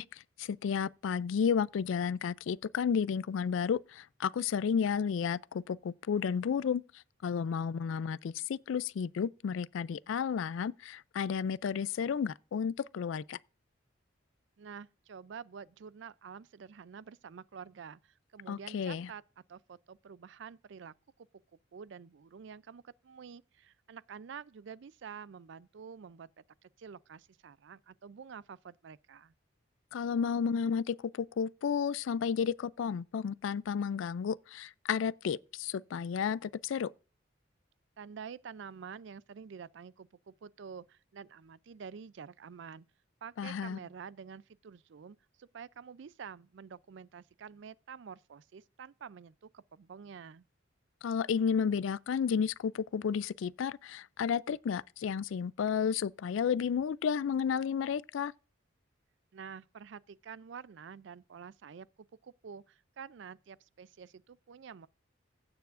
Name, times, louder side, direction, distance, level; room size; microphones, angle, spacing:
voice 1, 0.0-13.4 18.5-19.1 29.9-36.9 43.4-43.8 51.0-58.3, left 7 dB, 75° left, 0.3 m, -32 dB
voice 2, 14.6-19.2 19.5-20.9 21.7-29.3 38.0-42.9 43.2-50.4 59.3-61.9 62.2-64.9, right 6 dB, 65° right, 0.4 m, -48 dB
16.0 x 6.9 x 2.5 m
head